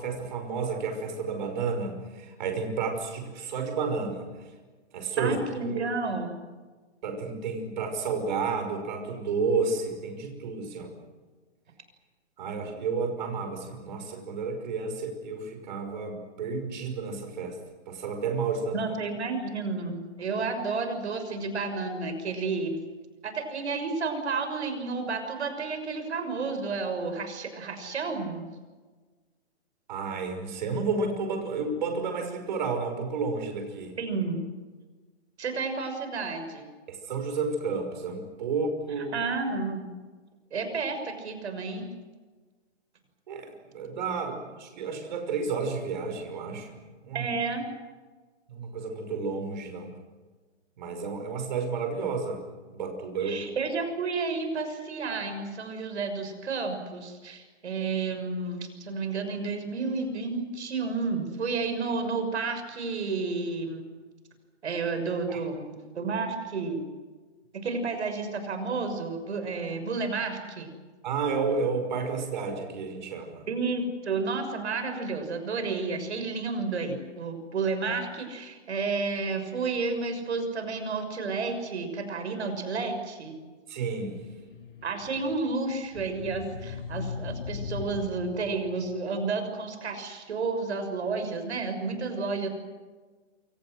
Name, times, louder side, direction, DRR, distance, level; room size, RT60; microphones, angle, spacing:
voice 1, 0.0-4.3 4.9-5.9 7.0-10.9 12.4-17.6 17.9-18.7 29.9-34.0 36.9-39.2 43.3-46.8 47.0-47.3 48.5-49.9 50.8-52.4 52.7-53.5 65.3-65.4 71.0-73.5 83.7-84.2, right 4 dB, 40° right, 5 dB, 5.7 m, -31 dB
voice 2, 5.2-6.3 18.7-22.8 23.2-28.5 34.0-34.4 35.4-36.7 39.0-39.8 40.5-41.9 47.1-47.6 53.2-63.9 64.6-66.8 67.5-70.7 73.5-83.4 84.8-92.5, right 4 dB, 65° right, 7 dB, 6.3 m, -31 dB
sound 1, 83.8-89.0, left 6 dB, 50° left, 4.8 m, -39 dB
28.5 x 25.5 x 6.4 m, 1.4 s
hypercardioid pair, 170°, 36 cm